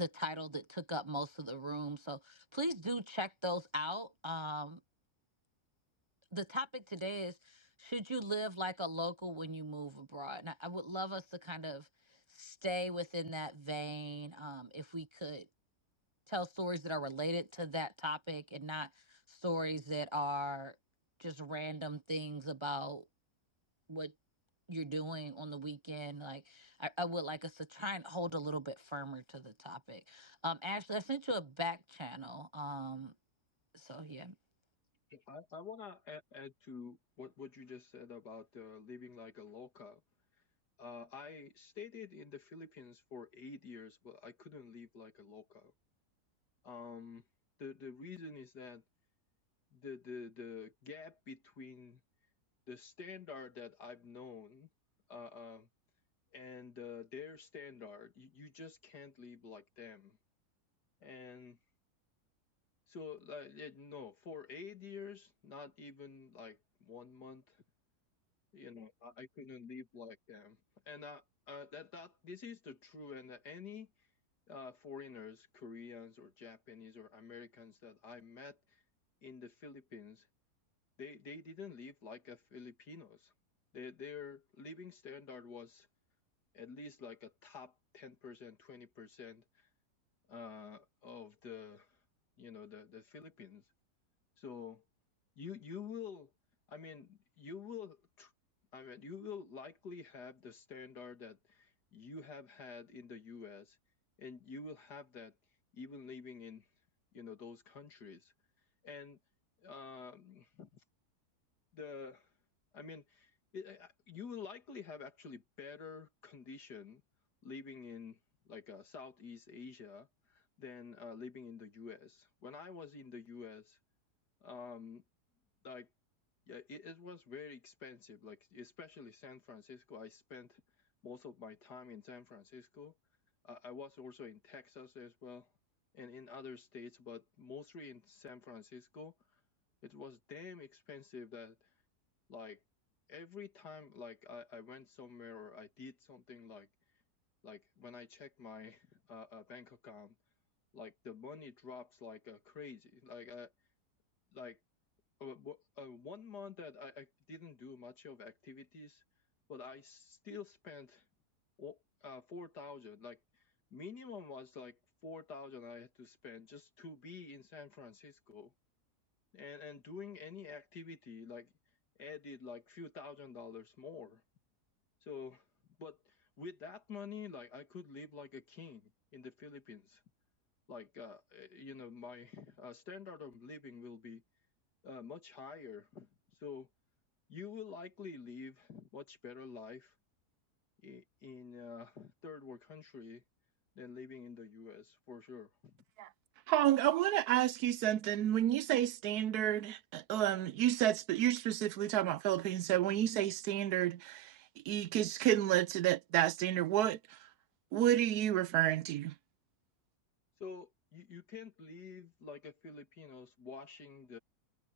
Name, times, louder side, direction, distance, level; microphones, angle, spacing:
voice 1, 0.0-4.8 6.3-11.9 12.3-15.5 16.3-20.7 21.2-23.1 23.9-24.1 24.7-33.1 33.7-34.3, equal, 25° right, 0.6 m, -39 dB
voice 2, 35.3-40.0 40.8-45.7 46.6-47.2 47.6-48.8 49.7-52.0 52.7-54.7 55.1-55.7 56.3-60.2 61.0-61.6 62.9-67.6 68.5-70.6 70.9-73.9 74.5-78.8 79.2-80.3 81.0-83.3 83.7-85.9 86.5-89.7 90.3-91.9 92.4-93.6 94.4-94.8 95.4-96.3 96.7-98.3 98.7-103.8 104.2-105.3 105.7-106.6 107.1-108.3 108.8-109.2 109.6-110.8 111.7-112.3 112.7-117.0 117.4-118.2 118.4-123.8 124.4-125.0 125.6-125.9 126.5-130.6 131.0-133.0 133.4-135.5 135.9-139.1 139.8-141.6 142.3-142.6 143.1-146.7 147.4-150.1 150.7-153.5 154.3-154.6 155.2-159.0 159.5-161.0 161.6-163.2 163.7-168.5 169.3-171.5 172.0-174.2 175.0-175.4 175.8-180.0 180.7-184.2 184.8-186.7 187.3-189.9 190.8-193.2 193.8-195.8 210.4-214.2, left 5 dB, 80° left, 2.7 m, -49 dB
voice 3, 196.5-204.3 204.7-207.0 207.7-209.1, right 12 dB, 75° right, 1.1 m, -30 dB
omnidirectional pair, 1.7 m